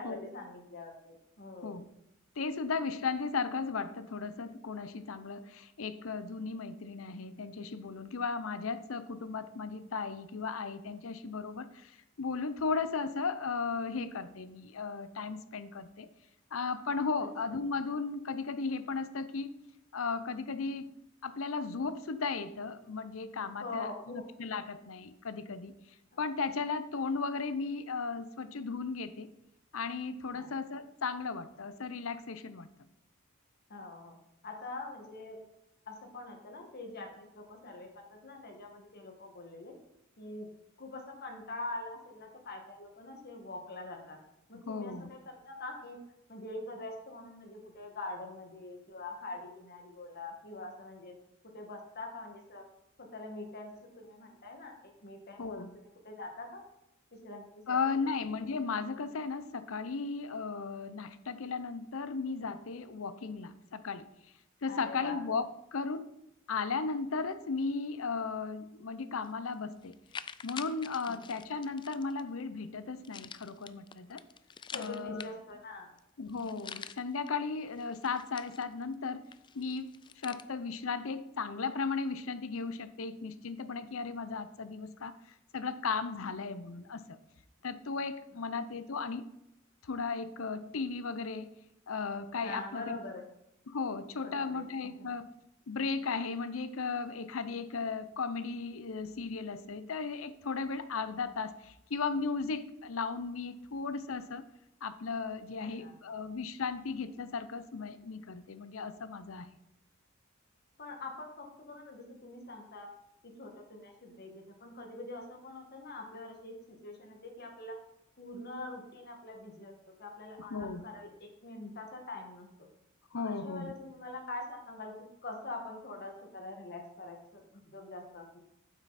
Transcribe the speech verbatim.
हो. सांगितल्यावरती. हो. हो. ते सुद्धा विश्रांतीसारखंच वाटतं थोडंसं कोणाशी चांगलं एक अ, जुनी मैत्रीण आहे त्यांच्याशी बोलून किंवा माझ्याच कुटुंबात माझी ताई किंवा आई त्यांच्याशी बरोबर बोलून थोडंसं असं अ, हे करते मी अ, टाईम स्पेंड करते. अ, पण हो, अच्छा. अधून-मधून कधी-कधी हे पण असतं की अ, कधी-कधी आपल्याला झोपसुद्धा येतं म्हणजे कामात अ, हो. लक्ष लागत नाही कधी-कधी. पण त्याच्याला तोंड वगैरे मी अ, स्वच्छ धुवून घेते आणि थोडंसं हां. असं चांगलं वाटतं, असं रिलॅक्सेशन वाटतं. हां. आता म्हणजे असं पण होतं ना, ते जॅपनीज लोकं सर्व्हे करतात ना, त्याच्यामध्ये ते लोकं बोललेले, की खूप असा कंटाळा आला असेल ना, तर काही-काही लोकं ना असे वॉकला जातात. मग हो. तुम्ही असं काही करता का, की म्हणजे एक रेस्ट म्हणून म्हणजे कुठे गार्डनमध्ये किंवा खाडी किनारी बोला किंवा असं म्हणजे कुठे बसता का? म्हणजे असं स्वतःला मी टाईम जसं तुम्ही म्हणताय ना, एक मी टाईम हो. म्हणून तुम्ही कुठे जाता का अ, विश्रांतीसाठी? नाही म्हणजे माझं कसं आहे ना, सकाळी अ, नाश्ता केल्यानंतर मी जाते वॉकिंगला सकाळी. तर अरे सकाळी वाह! वॉक करून आल्यानंतरच मी अ, म्हणजे कामाला बसते. म्हणून अ, त्याच्यानंतर मला वेळ भेटतच नाही खरोखर म्हटलं तर. शेड्यूल बिझी अ, असतो ना. हो, संध्याकाळी अ, सात-साडे सात नंतर मी फक्त विश्रांती एक चांगल्या प्रमाणे विश्रांती घेऊ शकते. एक निश्चिंतपणे, की अरे माझा आजचा दिवस का सगळं काम झालंय म्हणून असं. तर तो एक मनात येतो आणि थोडा एक अ, टीव्ही वगैरे अ, काय हां, आपलं ते बरोबर. हो, बरोबर आहे. छोटं-मोठं एक अ, ब्रेक आहे म्हणजे एक अ, एखादी एक अ, कॉमेडी अ, सीरियल असेल, तर एक थोडा वेळ अर्धा तास किंवा म्युझिक लावून मी एक थोडंसं असं आपलं जे आहे अच्छा. अ, विश्रांती घेतल्यासारखंच म मी करते. म्हणजे असं माझं आहे. पण आपण फक्त बघा ना, जसं तुम्ही सांगता, की छोटं तुम्ही असे ब्रेक घेता. पण कधी-कधी असं पण होतं ना, आपल्यावर अशी एक सिच्युएशन येते, की आपल्याला पूर्ण रुटीन आपला बिझी असतो, की आपल्याला हो, आराम करायला एक मिनिटाचा टाईम नसतो. हो, मग अशा हो. वेळेला तुम्ही मला काय सांगाल, की कसं आपण थोडं स्वतःला रिलॅक्स करायचं, असं धगधग जास्त असेल तर?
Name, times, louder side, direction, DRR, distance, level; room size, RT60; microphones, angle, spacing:
voice 1, 0.0-1.8 17.2-17.6 23.6-24.2 30.3-30.5 33.7-34.2 34.4-35.4 35.9-39.7 40.2-40.5 40.8-44.2 44.5-46.0 46.3-51.1 51.4-52.6 53.0-56.6 57.2-57.8 58.0-58.1 64.7-65.2 71.1-71.3 74.7-75.9 88.4-88.5 92.4-93.2 94.2-94.6 105.6-106.0 110.8-112.9 113.4-117.7 118.2-119.7 120.0-122.5 123.1-124.9 125.2-128.4, left 2 dB, 50° left, 3 dB, 1.9 m, -44 dB
voice 2, 2.4-11.9 12.2-16.1 16.5-19.5 19.9-20.9 21.2-25.7 26.2-29.3 29.7-32.7 44.7-45.1 55.4-55.7 57.7-64.1 64.6-65.5 65.7-66.1 66.5-69.9 70.4-74.2 74.7-75.3 76.2-79.2 79.5-79.9 80.2-85.1 85.5-87.2 87.6-89.2 89.8-91.5 91.9-93.0 93.7-95.3 95.7-104.4 104.8-109.5 120.4-120.9 123.1-123.7, left 4 dB, 70° left, 13 dB, 0.7 m, -36 dB
sound 1, 69.2-69.3 69.8-72.2 73.0-75.6 76.0-76.1 76.3-77.3 77.7-78.9 79.3-80.5, left 7 dB, 20° left, 0.3 m, -46 dB
9.0 x 7.7 x 4.2 m, 0.86 s
head